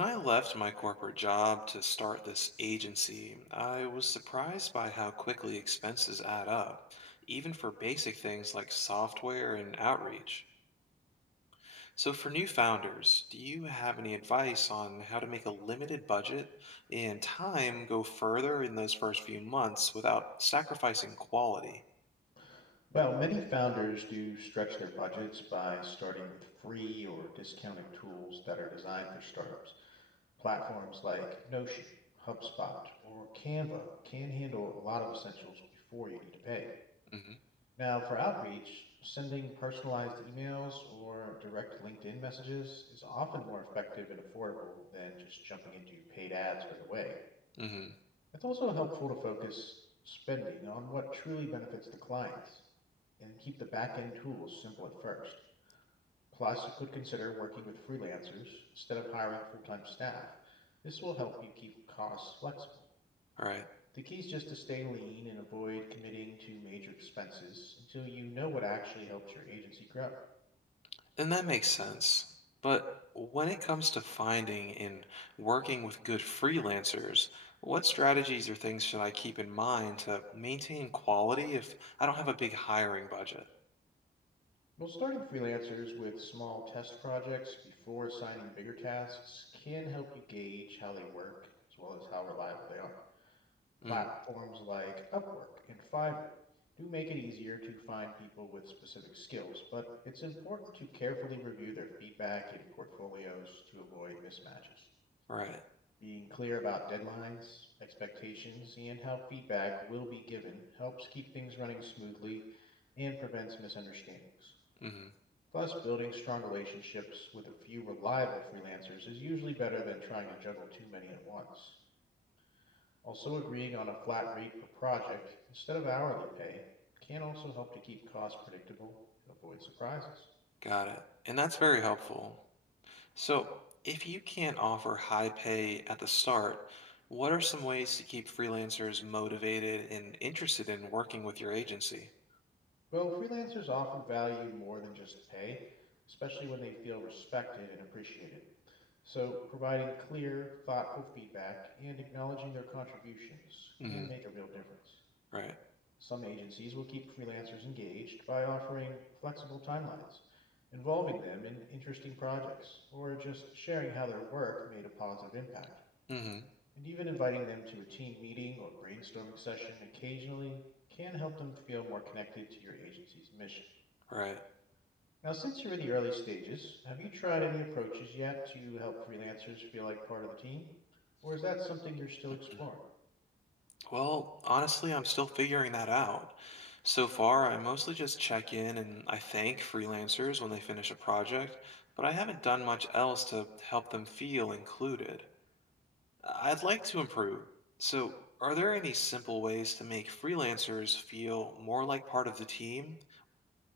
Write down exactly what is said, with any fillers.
I left my corporate job to start this agency. I was surprised by how quickly expenses add up, even for basic things like software and outreach. So, for new founders, do you have any advice on how to make a limited budget and time go further in those first few months without sacrificing quality? Well, many founders do stretch their budgets by starting with free or discounted tools that are designed for startups. Platforms like Notion, HubSpot, or Canva can handle a lot of essentials before you need to pay. Hmm. Now, for outreach, sending personalized emails or direct LinkedIn messages is often more effective and affordable than just jumping into paid ads right away. Hmm. It's also helpful to focus spending on what truly benefits the clients and keep the back-end tools simple at first. Plus, you could consider working with freelancers instead of hiring full-time staff. This will help you keep costs flexible. All right. The key is just to stay lean and avoid committing to major expenses until you know what actually helps your agency grow. And that makes sense. But when it comes to finding and working with good freelancers, what strategies or things should I keep in mind to maintain quality if I don't have a big hiring budget? Well, starting freelancers with small test projects before assigning bigger tasks can help you gauge how they work as well as how reliable they are. Mm, Platforms like Upwork and Fiverr do make it easier to find people with specific skills, but it's important to carefully review their feedback and portfolios to avoid mismatches. right. Being clear about deadlines, expectations, and how feedback will be given helps keep things running smoothly and prevents misunderstandings. Hmm. Plus, building strong relationships with a few reliable freelancers is usually better than trying to juggle too many at once. Also, agreeing on a flat rate per project instead of hourly pay can also help to keep costs predictable and avoid surprises. Got it. And that's very helpful. So, if you can't offer high pay at the start, what are some ways to keep freelancers motivated and interested in working with your agency? Well, freelancers often value more than just pay, especially when they feel respected and appreciated. So, providing clear, thoughtful feedback and acknowledging their contributions can Hmm. make a real difference. Right. Some agencies will keep freelancers engaged by offering flexible timelines, involving them in interesting projects, or just sharing how their work made a positive impact. Hmm. And even inviting them to a team meeting or brainstorming session occasionally can help them feel more connected to your agency's mission. Right. Now, since you're in the early stages, have you tried any approaches yet to help freelancers feel like part of the team? Or is that something you're still exploring? Well, honestly, I'm still figuring that out. So far, I mostly just check in and I thank freelancers when they finish a project, but I haven't done much else to help them feel included. I'd like to improve. So, are there any simple ways to make freelancers feel more like part of the team?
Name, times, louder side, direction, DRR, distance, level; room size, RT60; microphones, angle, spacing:
voice 1, 0.0-10.4 11.6-21.8 37.1-37.4 47.6-47.9 63.4-63.6 71.2-72.3 72.6-72.8 73.1-83.4 93.8-94.1 105.3-105.6 114.8-115.1 130.6-132.4 132.9-133.5 133.8-142.1 153.8-154.1 155.3-155.6 166.1-166.5 174.1-174.4 182.5-182.6 183.8-195.2 196.2-197.4 197.8-198.1 198.4-203.3, left 3 dB, 40° left, 6 dB, 2.0 m, -35 dB
voice 2, 22.4-30.1 30.4-31.9 32.1-36.7 37.8-47.2 47.6-47.7 48.4-49.7 50.0-51.8 52.1-52.6 53.2-55.3 55.7-55.8 56.3-62.7 64.0-70.1 84.8-91.5 91.8-92.9 93.2-93.4 93.8-96.3 96.8-99.8 100.1-104.9 106.0-107.7 108.0-114.5 115.5-121.8 122.7-122.8 123.0-126.6 127.0-128.9 129.3-130.3 142.9-148.4 148.7-155.0 156.0-160.5 160.7-165.7 166.8-170.6 170.9-173.6 175.2-180.7 181.2-182.8, left 2 dB, 55° left, -2 dB, 5.7 m, -41 dB
24.5 x 22.5 x 5.8 m, 0.74 s
wide cardioid pair, 75°, 17 cm